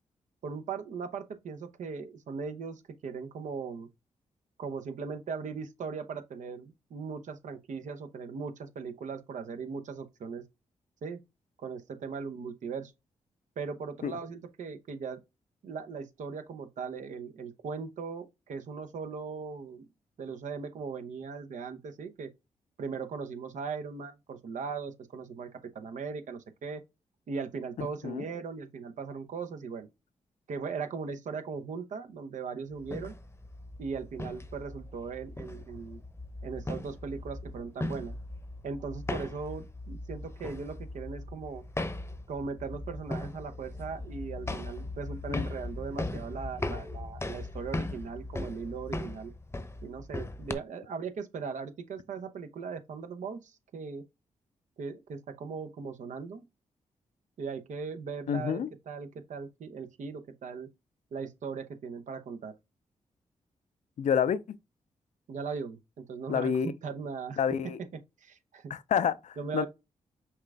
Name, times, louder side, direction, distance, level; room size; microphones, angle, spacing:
voice 1, 0.4-3.9 4.6-10.4 11.0-11.2 11.6-12.9 13.6-15.2 15.6-19.8 20.2-22.3 22.8-25.5 25.7-26.8 27.3-29.9 30.5-33.1 33.8-36.0 36.4-38.2 38.6-41.6 42.3-49.3 49.8-54.0 54.8-56.4 57.4-60.7 61.1-62.5 65.3-67.4 68.2-68.7 69.4-69.7, right 5 dB, 70° right, 0.8 m, -38 dB
voice 2, 27.8-28.2 45.3-45.5 58.3-58.7 64.0-64.4 66.3-66.7 67.4-67.8 68.7-69.7, left 8 dB, 70° left, 0.5 m, -28 dB
sound 1, 32.8-50.5, left 2 dB, 20° left, 0.8 m, -38 dB
5.7 x 2.5 x 3.4 m
supercardioid pair, 50°, 13 cm